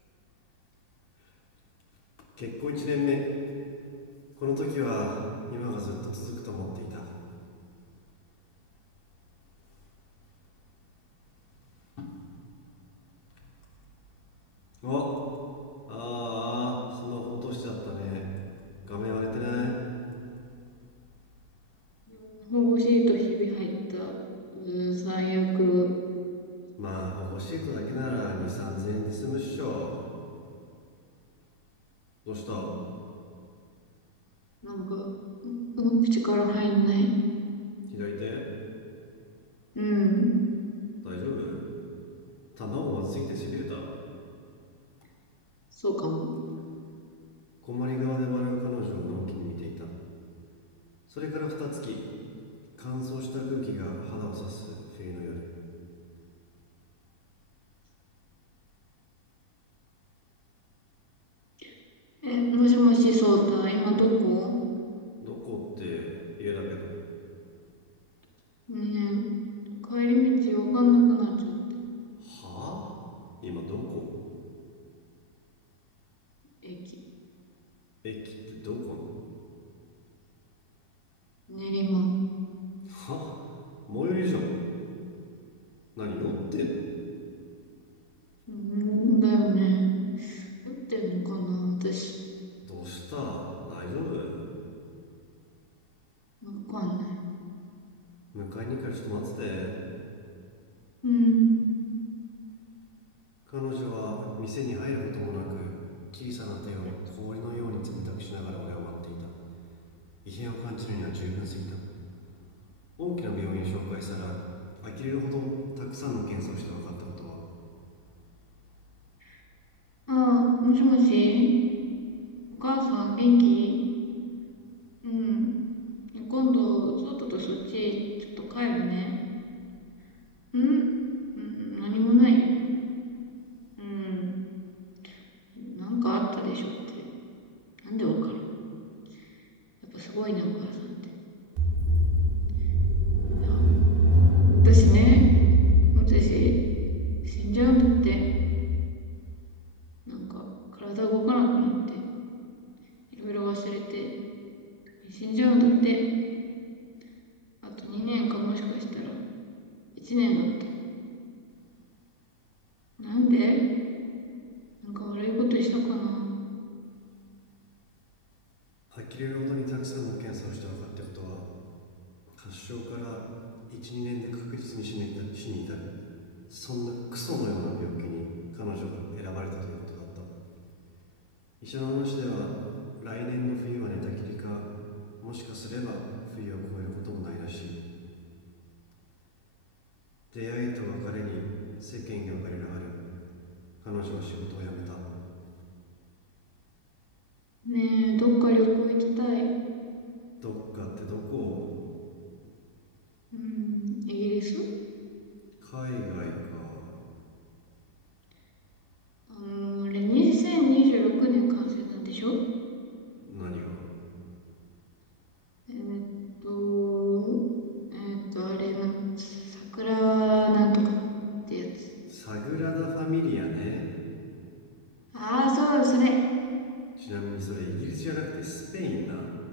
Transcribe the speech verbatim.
結婚いちねんめ、この時は今がずっと続くと思っていた。おああ、スマホ落としちゃったね。画面割れてない？保護シートひび入った。うーん、最悪。まあ保護シートだけならに、さんぜんえんで済むっしょ。どうした？なんか、動く力入んない。左手？うん。大丈夫？卵がついてしびれた？そうかも。困り顔で笑う彼女をのんきに見ていた。それから二月、乾燥した空気が肌を刺す冬の夜。え、もしもし、そうた、今どこ？どこって家だけど。ねえ、帰り道わかんなくなっちゃって。はあ？今どこ？駅。駅ってどこの？練馬。は？最寄りじゃん。何乗ってんの？うんだよね。乗ってんのかな私。どうした？大丈夫？わかんない。迎えに行くからちょっと待ってて。うん。彼女は店に入ることもなく、小さな手を氷のように冷たくしながら俺を待っていた。異変を感じるには十分すぎた。大きな病院に紹介したら、呆れるほどたくさんの検査をして分かったことは。ああ、もしもし、お母さん元気？うん。今度、外とそっち、ちょっと帰るね。うん、うん、何もないよ。うん。なんかあったでしょって。なんでわかる？やっぱすごいね、お母さんって。いや、私ね、私、死んじゃうんだって。なんか、体動かなくなって、いろいろ忘れて、死んじゃうんだって。あとにねんかもしかしたら、いちねんだって。なんで？なんか悪いことしたかな？呆れるほどにたくさんの検査をして分かったことは、発症からいち、にねんで確実に死に至る、そんなクソのような病気に彼女が選ばれたということだった。医者の話では、来年の冬は寝たきりか、もしかすれば冬を越えることもないらしい。出会いと別れに世間が分かれる春、彼女は仕事を辞めた。ねえ、どっか旅行行きたい。どっかってどこ？うん、イギリス？海外か。あの、あれ、にせんにじゅうろくねん完成なんでしょ？何が？えーっと、えーっと、あれな、桜なんとかってやつ。サグラダ・ファミリアね。ああ、そう、それ。ちなみにそれイギリスじゃなくてスペインな。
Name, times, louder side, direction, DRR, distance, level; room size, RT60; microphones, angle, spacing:
voice 1, 2.4-3.3 4.4-7.1 12.0-12.1 14.8-15.2 15.9-18.3 18.9-19.8 26.8-30.0 32.3-32.8 37.9-38.5 41.0-41.7 42.5-43.9 47.6-49.9 51.1-52.1 52.8-55.5 65.2-67.0 72.2-72.9 73.4-74.1 78.0-79.1 82.9-83.3 83.9-84.5 86.0-86.8 92.7-94.5 98.3-99.8 103.5-105.8 106.1-109.3 110.2-111.8 113.0-114.4 114.8-117.4 168.9-171.5 172.3-173.3 173.7-175.9 176.5-180.3 181.6-182.6 183.0-184.7 185.2-187.8 190.3-191.5 191.8-193.0 193.8-195.0 200.4-201.7 205.6-207.0 213.2-213.8 222.1-223.9 227.0-229.3, left 2 dB, 45° left, -1 dB, 4.0 m, -33 dB
voice 2, 22.1-24.1 24.5-25.9 32.6-32.7 34.6-35.1 35.4-37.1 39.7-40.3 45.8-46.3 61.6-61.7 62.2-64.6 68.7-69.2 69.9-71.3 76.6-76.7 81.5-82.1 88.5-92.1 96.4-97.1 101.0-101.6 120.1-121.5 122.5-123.8 125.0-125.5 126.1-128.0 128.5-129.1 130.5-130.8 131.4-132.5 133.8-134.3 135.0-135.2 135.5-136.7 137.0-137.1 137.8-138.5 139.9-140.9 143.4-143.7 144.5-145.2 145.9-146.5 147.3-148.2 150.1-150.4 150.8-152.0 153.1-154.1 155.0-156.0 157.6-159.2 160.0-160.5 163.0-163.6 164.8-166.3 197.6-199.5 203.3-204.7 209.3-212.3 215.7-216.0 216.4-217.4 217.9-220.9 221.5-221.9 225.1-226.1, equal, 25° left, 1 dB, 0.4 m, -25 dB
Car / Engine, 141.6-148.6, equal, 75° right, 5.0 m, -21 dB
26.5 x 18.0 x 6.8 m, 2.3 s
omnidirectional pair, 4.6 m